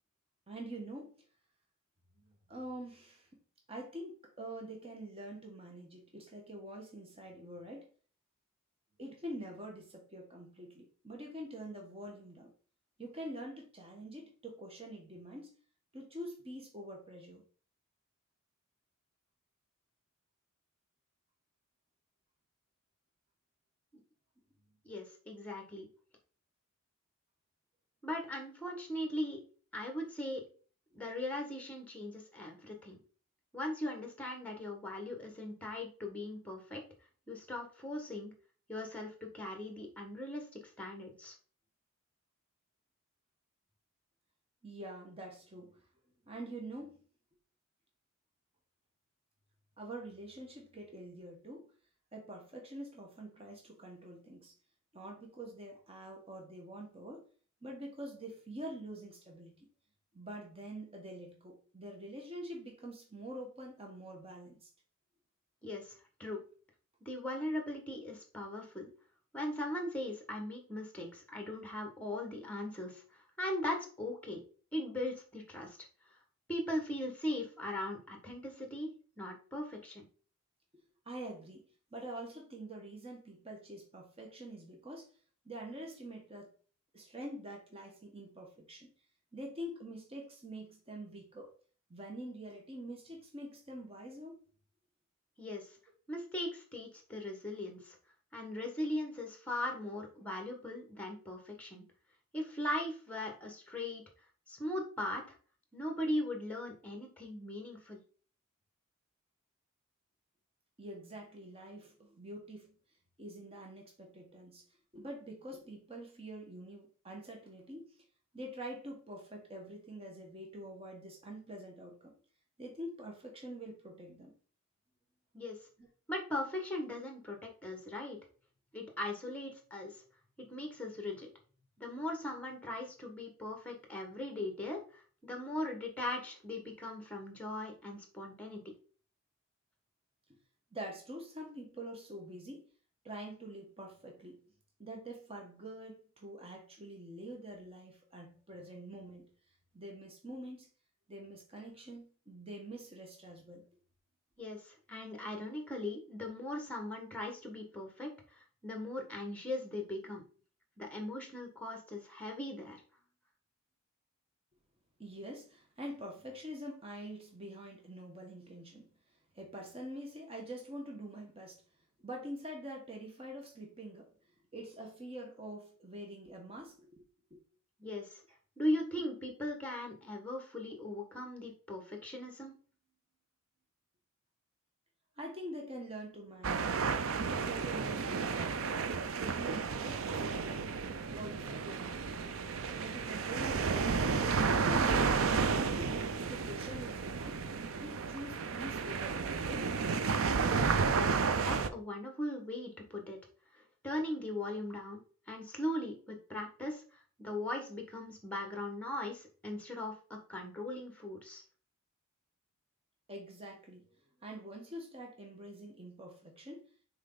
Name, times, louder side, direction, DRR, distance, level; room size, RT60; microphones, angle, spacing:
voice 1, 0.5-1.1 2.2-3.3 3.7-7.9 9.0-12.5 13.0-15.5 15.9-17.4 44.6-45.8 46.3-46.9 49.8-51.7 52.1-54.5 54.9-57.2 57.6-59.7 60.1-64.7 80.7-81.6 81.9-85.1 85.4-86.5 86.9-88.9 89.3-91.5 91.9-94.4 110.8-112.7 113.2-114.6 114.9-117.9 118.3-122.1 122.6-124.3 140.7-142.7 143.0-144.4 144.8-149.2 149.7-150.7 151.1-153.6 165.0-168.9 169.3-171.6 172.0-174.1 174.5-177.4 185.2-186.8 187.3-188.9 189.2-190.7 191.1-192.3 192.8-196.0 196.3-197.4 197.8-199.7 213.1-213.9 214.2-216.6, right 1 dB, 30° right, 1 dB, 1.3 m, -46 dB
voice 2, 24.8-25.9 28.0-29.4 29.7-30.4 30.9-33.0 33.5-36.8 37.3-38.3 38.7-41.3 65.6-66.4 67.0-68.9 69.3-74.4 74.7-75.8 76.5-80.0 95.4-95.8 96.1-98.0 98.3-101.8 102.3-104.0 104.5-105.3 105.7-108.0 125.3-125.6 126.1-128.2 128.7-130.0 130.4-131.3 131.8-138.6 154.4-160.2 160.8-162.8 177.8-178.2 178.6-182.5 200.9-203.2 203.5-211.4, left 1 dB, 5° left, 2 dB, 1.6 m, -39 dB
sound 1, 186.4-201.7, right 5 dB, 75° right, 0.5 m, -32 dB
6.4 x 4.5 x 4.0 m, 0.41 s
head